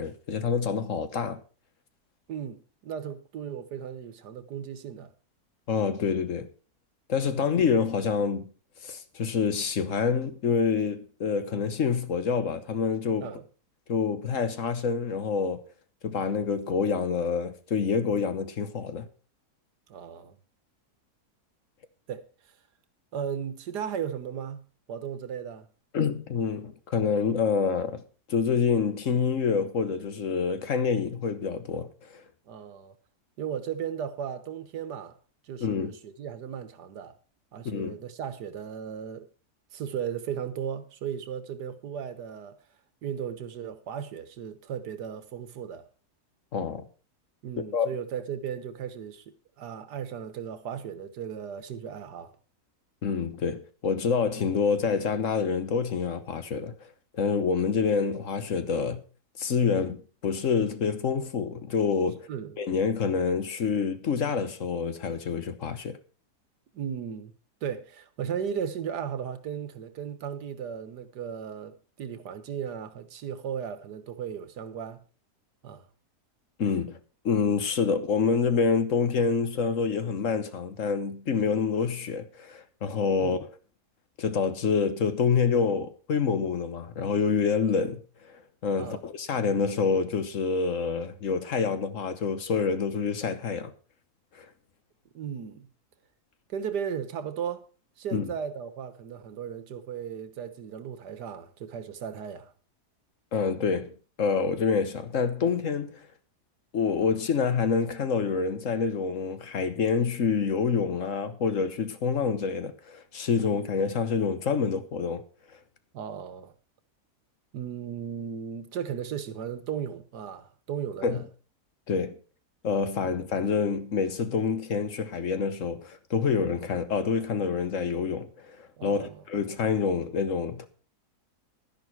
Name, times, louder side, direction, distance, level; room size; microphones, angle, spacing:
voice 1, 0.0-1.4 5.7-6.5 7.1-8.5 8.8-13.3 13.9-15.6 16.0-19.1 25.9-28.0 28.3-32.2 35.6-36.0 37.6-38.0 46.5-46.8 47.7-47.9 53.0-56.9 57.1-59.0 59.4-62.3 62.6-66.0 76.6-77.0 77.2-83.5 84.2-93.7 94.3-94.5 98.1-98.3 103.3-103.9 104.2-106.1 106.7-115.2 121.0-121.2 121.9-122.1 122.6-130.7, left 5 dB, 55° left, 1.3 m, -27 dB
voice 2, 2.3-5.1 7.4-7.5 13.2-13.4 19.9-20.4 22.1-22.3 23.1-25.7 32.5-32.9 33.4-35.2 35.5-37.1 37.5-39.3 39.7-42.6 43.0-45.8 47.4-52.3 62.3-62.6 66.7-67.3 67.6-75.0 75.6-75.9 83.2-83.4 88.8-89.0 95.1-95.7 96.5-97.6 98.0-102.5 115.9-116.5 117.5-121.3 128.8-129.2, right 8 dB, 85° right, 1.7 m, -36 dB
11.5 x 10.5 x 4.6 m
omnidirectional pair, 1.7 m